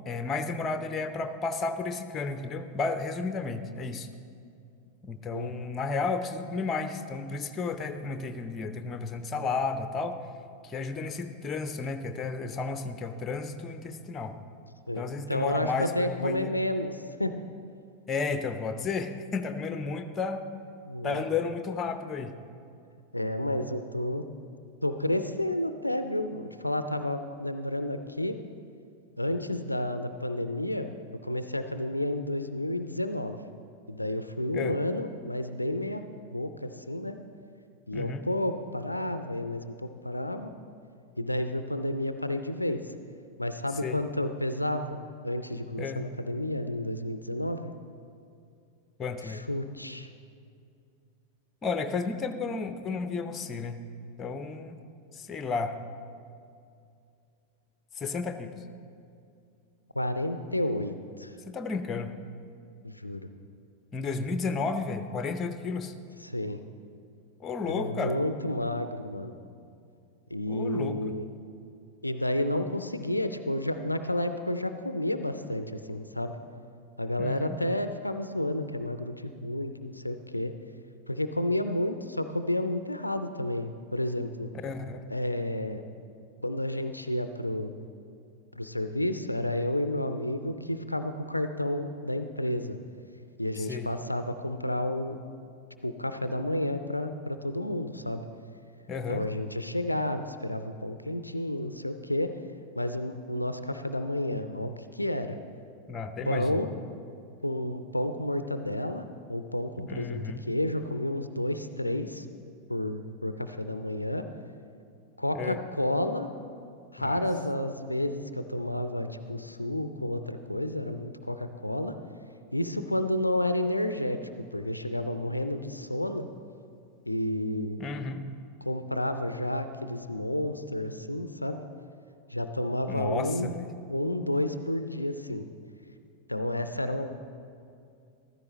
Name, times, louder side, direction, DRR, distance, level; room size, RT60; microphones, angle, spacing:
voice 1, 0.1-4.1 5.0-10.2 10.6-14.4 15.0-16.5 18.1-20.4 21.0-22.4 34.5-34.8 37.9-38.3 43.8-44.0 45.8-46.0 49.0-49.4 51.6-53.8 54.2-54.8 55.1-55.8 58.0-58.5 61.5-62.1 63.9-65.9 67.4-68.2 70.5-71.0 77.2-77.6 84.6-85.0 93.6-93.9 98.9-99.3 105.9-106.6 109.9-110.4 115.3-115.6 117.0-117.2 127.8-128.3 132.9-133.5, left 4 dB, 25° left, 9 dB, 0.7 m, -32 dB
voice 2, 14.9-17.4 20.9-21.2 23.1-24.2 24.8-28.4 29.2-31.0 31.2-33.4 33.9-36.0 36.3-37.2 37.9-40.5 41.2-42.9 43.4-45.0 45.2-47.7 49.2-50.1 59.9-61.3 62.8-63.2 66.2-66.6 67.7-69.3 70.3-71.3 72.0-76.3 77.0-80.5 81.1-84.5 85.1-85.8 86.4-87.7 88.6-92.8 93.4-95.2 95.8-98.3 99.1-102.3 102.8-105.4 106.3-106.7 107.4-109.0 109.3-112.3 112.7-114.3 115.2-116.3 116.9-122.0 122.5-126.3 127.1-127.8 128.7-131.6 132.3-133.6 133.9-135.4 136.3-137.1, left 1 dB, 85° left, 9 dB, 0.4 m, -31 dB
14.5 x 13.0 x 3.1 m, 2.5 s
figure-of-eight pair, 90°, 0 cm